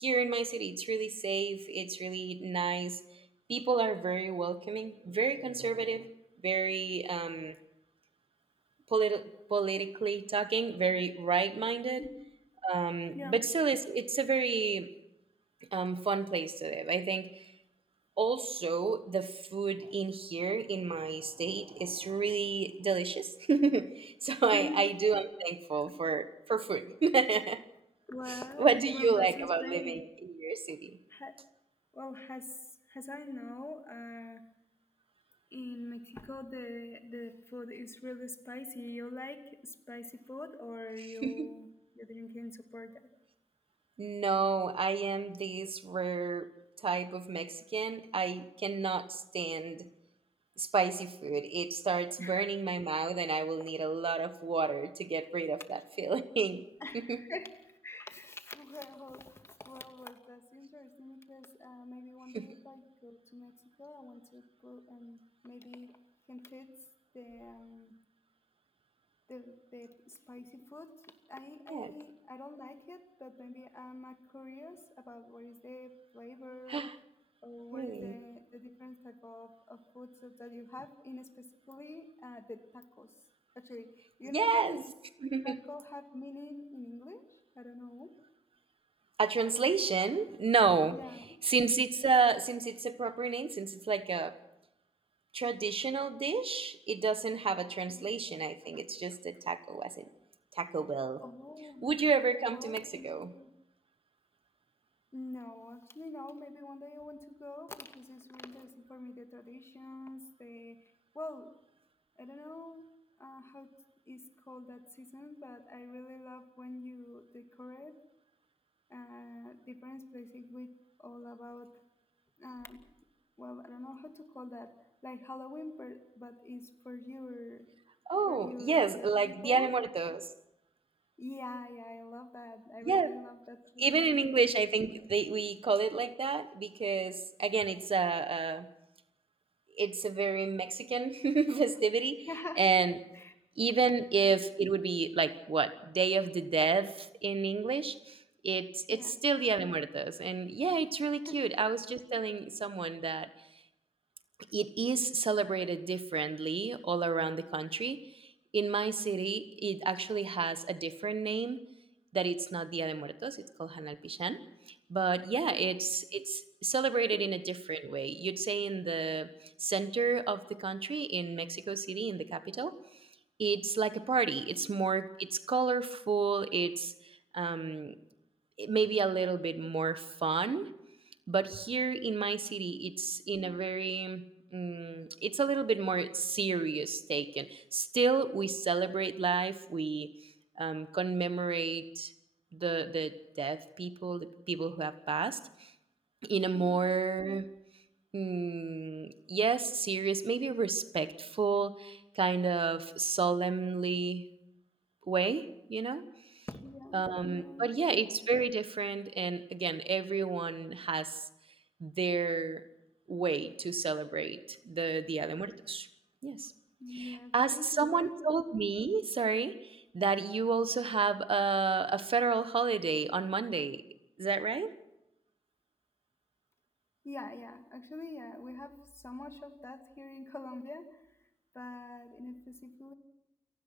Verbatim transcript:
here in my city. It's really safe, it's really nice. People are very welcoming, very conservative, very um, politi- politically talking, very right minded. Um, Yeah. but still, it's, it's a very um, fun place to live. I think also the food in here in my state is really delicious. So I, I do am thankful for, for food. What Well, do well, you that's like about living explain. in your city? Ha, well, as as I know, uh, in Mexico the the food is really spicy. You like spicy food, or you you didn't can support that? No, I am this rare type of Mexican. I cannot stand spicy food. It starts burning my mouth, and I will need a lot of water to get rid of that feeling. Well, well, well, that's interesting because uh, maybe one day if I go to Mexico, I want to put um, maybe can fix the um, the the spicy food. I I Yes. I don't like it, but maybe I'm uh, curious about what is the flavor or what is Really? the, the different type of, of foods that that you have in specifically uh, the tacos. Actually, you know that Yes. this taco have meaning in English? I don't know. A translation? No. Yeah. Since it's a since it's a proper name, since it's like a traditional dish, it doesn't have a translation, I think. It's just a taco, as in Taco Bell. Oh, Would you ever come to Mexico? okay. No, actually no. Maybe one day I want to go because it's really interesting for me. The traditions, the well, I don't know uh, how it is called that season, but I really love when you decorate uh, different places with all about. Um, well, I don't know how to call that, like Halloween, but but it's for your for Oh, yes, your like Dia de people. Muertos. Yeah, yeah, I love that. I Yeah. really love that Even in season. English, I think they, we call it like that because again, it's a, a it's a very Mexican festivity. And even if it would be like what Day of the Dead in English, it's it's Yeah. still Dia de Muertos. And yeah, it's really cute. I was just telling someone that it is celebrated differently all around the country. In my city, it actually has a different name that it's not Dia de Muertos, it's called Hanal Pichán. But yeah, it's it's celebrated in a different way. You'd say in the center of the country, in Mexico City, in the capital, it's like a party. It's more, it's colorful, it's um, it may be a little bit more fun. But here in my city, it's in a very mm, it's a little bit more serious taken. Still, we celebrate life, we um, commemorate the the dead people, the people who have passed, in a more mm, yes, serious, maybe respectful, kind of solemnly way, you know. Yeah, Um, yeah, but yeah, it's very different. And again, everyone has their way to celebrate the Dia de Muertos. Yes. yeah. As Actually, someone here, told me, sorry, that you also have a, a federal holiday on Monday. Is that right? yeah, yeah. Actually, yeah, we have so much of that here in Colombia, but in a specific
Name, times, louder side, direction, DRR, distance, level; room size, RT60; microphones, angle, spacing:
voice 1, 0.0-3.0 3.5-6.1 6.4-7.6 8.9-12.0 12.6-14.9 15.7-17.5 18.2-27.6 28.3-31.0 41.0-41.5 44.0-46.5 46.8-49.9 50.6-56.6 56.9-57.2 62.3-62.5 71.7-71.9 76.7-76.9 77.7-78.1 84.2-84.8 85.2-85.6 89.2-91.0 91.4-94.3 95.3-100.1 100.5-101.2 101.8-103.3 128.1-130.3 132.8-133.1 133.8-138.7 139.8-142.3 142.6-143.0 143.6-153.3 154.5-161.6 162.1-164.4 164.9-169.3 169.6-172.7 173.4-177.9 178.6-180.7 181.3-184.2 184.5-190.3 190.6-192.1 192.5-195.7 196.2-197.4 198.1-204.2 205.1-206.0 206.9-211.3 211.8-212.6 213.1-215.9 216.2-216.5 216.9-223.8 224.2-224.7, right 5 dB, 65° right, 13 dB, 1.3 m, -31 dB
voice 2, 13.1-13.5 24.5-24.8 25.9-26.0 28.1-30.0 31.1-31.3 31.9-32.5 32.9-34.4 35.5-41.7 41.9-43.1 52.2-52.5 56.8-57.5 57.8-63.5 63.8-65.9 66.3-66.7 67.1-67.9 69.3-70.9 71.3-74.8 75.1-76.9 77.4-81.3 81.7-83.1 83.6-83.9 84.2-84.8 85.4-87.2 87.6-88.1 90.9-91.4 97.9-98.0 101.2-101.9 102.4-103.1 103.3-103.5 105.1-110.8 111.1-111.5 112.2-112.9 113.2-113.7 114.1-114.2 114.5-117.9 118.9-120.7 121.0-121.7 122.4-122.8 123.4-124.7 125.0-127.7 128.3-129.7 131.2-134.3 142.2-142.6 143.1-143.3 143.8-143.9 148.9-149.1 151.2-151.4 165.4-165.7 167.1-167.2 174.4-174.6 182.7-182.9 196.5-196.8 206.6-207.1 207.3-207.8 216.8-218.3 227.0-231.0 231.5-232.9, left 2 dB, 25° left, 7 dB, 2.5 m, -46 dB
29.0 x 18.5 x 6.1 m, 0.85 s
wide cardioid pair, 115°, 10 cm